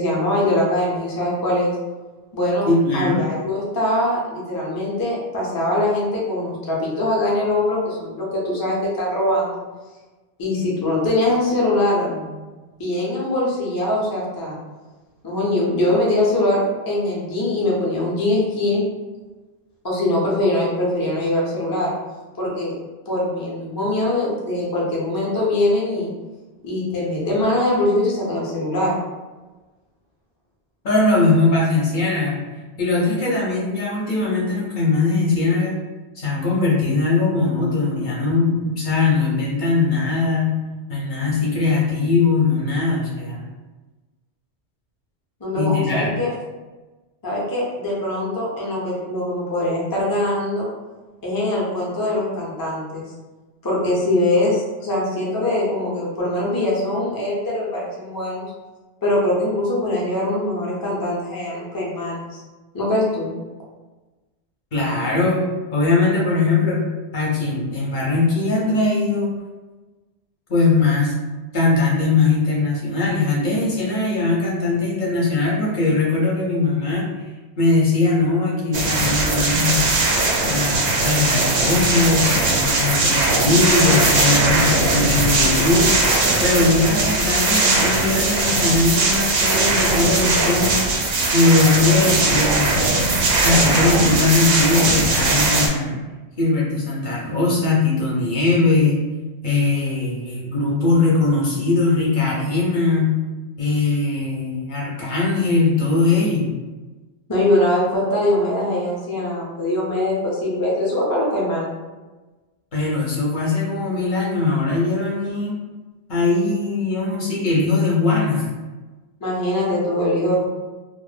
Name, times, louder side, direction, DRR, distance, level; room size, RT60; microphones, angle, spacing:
voice 1, 0.0-1.8 2.3-2.7 2.9-9.6 10.4-12.4 12.8-14.6 15.2-18.8 19.8-21.9 22.4-22.7 23.1-26.1 26.6-29.0 45.4-46.3 47.2-50.7 51.2-53.0 53.6-58.5 59.0-62.4 62.7-63.3 107.3-111.8 119.2-120.5, left 1 dB, 30° left, -5 dB, 0.4 m, -22 dB
voice 2, 2.7-3.2 30.8-32.4 32.8-35.7 36.2-40.6 40.9-43.4 45.5-46.2 64.7-65.4 65.7-66.8 67.1-69.3 70.5-71.1 71.5-77.0 77.6-79.9 80.4-85.9 86.4-90.8 91.3-93.0 93.4-96.0 96.4-99.0 99.4-103.2 103.6-106.5 112.7-115.6 116.1-118.4, left 3 dB, 55° left, -4 dB, 0.7 m, -20 dB
sound 1, 78.7-95.7, right 2 dB, 70° right, 0.8 m, -19 dB
2.1 x 2.0 x 3.1 m, 1.2 s
omnidirectional pair, 1.1 m